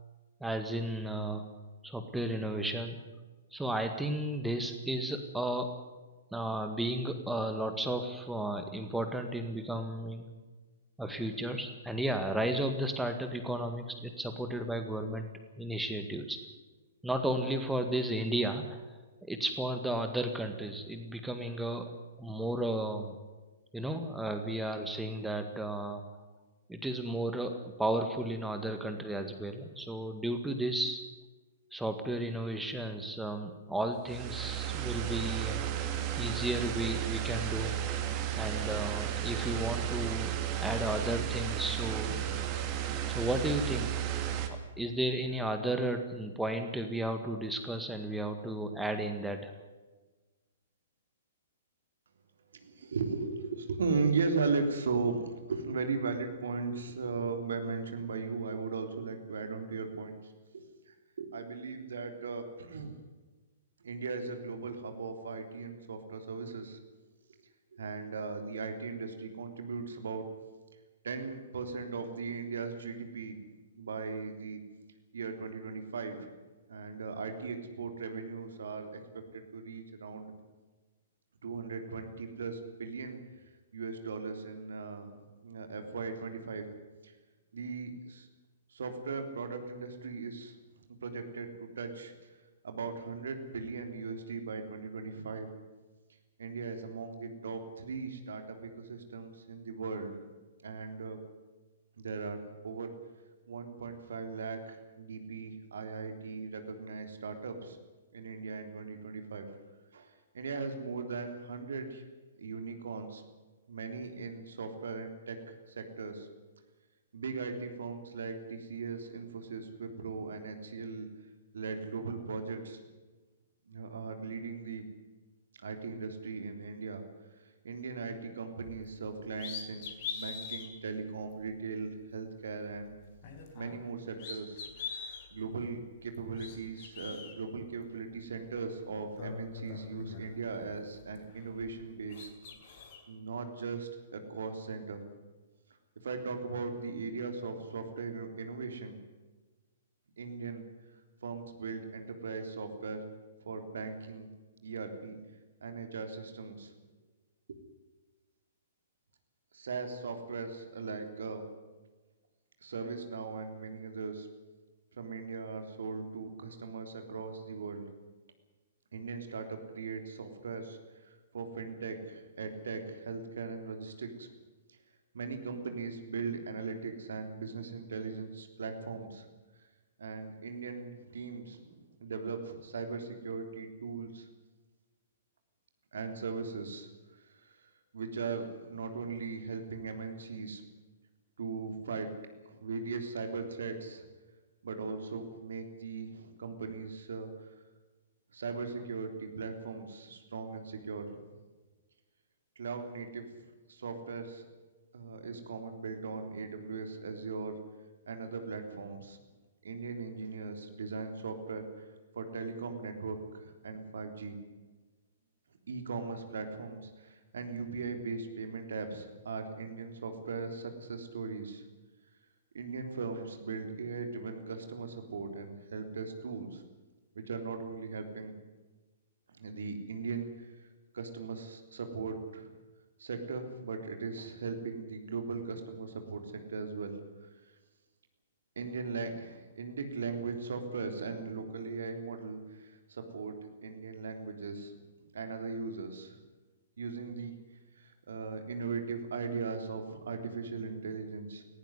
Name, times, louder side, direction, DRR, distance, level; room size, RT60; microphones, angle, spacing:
voice 1, 0.4-1.5 1.8-3.0 3.5-5.7 6.3-10.3 11.0-15.3 15.6-16.4 17.0-18.9 19.2-21.9 22.2-23.1 23.7-26.0 26.7-31.0 31.7-35.6 36.2-37.7 38.4-40.3 40.6-42.2 43.1-43.9 44.5-49.5, right 1 dB, 5° right, 6 dB, 1.9 m, -34 dB
sound 1, 34.1-44.5, right 10 dB, 30° right, 2.7 m, -34 dB
voice 2, 52.5-63.0 63.8-66.8 67.7-70.2 71.0-73.4 73.7-74.6 75.1-76.3 76.7-80.3 81.4-83.2 83.7-85.1 85.4-86.7 87.0-87.1 87.5-88.3 88.7-90.6 91.0-92.1 92.6-95.5 96.4-100.3 100.6-101.2 102.0-102.9 103.5-107.8 108.1-109.5 109.9-112.0 112.4-113.2 113.7-116.3 117.1-121.1 121.5-122.8 123.7-124.8 125.6-127.0 127.6-132.9 133.5-134.6 135.3-142.3 143.1-145.0 146.0-148.9 150.2-150.6 151.2-153.1 153.4-154.3 154.6-155.2 155.6-156.7 157.5-157.6 159.5-161.5 162.6-164.3 165.0-167.8 168.9-174.3 175.1-179.3 180.0-184.3 185.9-186.9 187.4-187.6 187.9-190.6 191.4-192.1 192.5-194.0 194.6-197.3 198.3-201.2 202.6-203.3 203.7-204.5 204.9-207.6 208.1-209.2 209.6-211.9 212.1-214.4 215.7-221.6 222.5-226.6 227.2-228.4 229.3-230.7 230.9-232.5 233.0-237.3 238.6-243.3 243.6-246.2 246.8-247.3 247.8-251.4, right 4 dB, 60° right, 7 dB, 3.5 m, -38 dB
sound 2, 128.6-128.9 129.3-130.7 131.3-131.4 133.2-133.9 134.1-135.3 136.1-137.3 138.5-138.6 139.0-140.7 141.0-141.8 142.1-143.0, left 6 dB, 40° left, 4.4 m, -42 dB
19.5 x 17.5 x 9.7 m, 1.3 s
figure-of-eight pair, 115°, 0 cm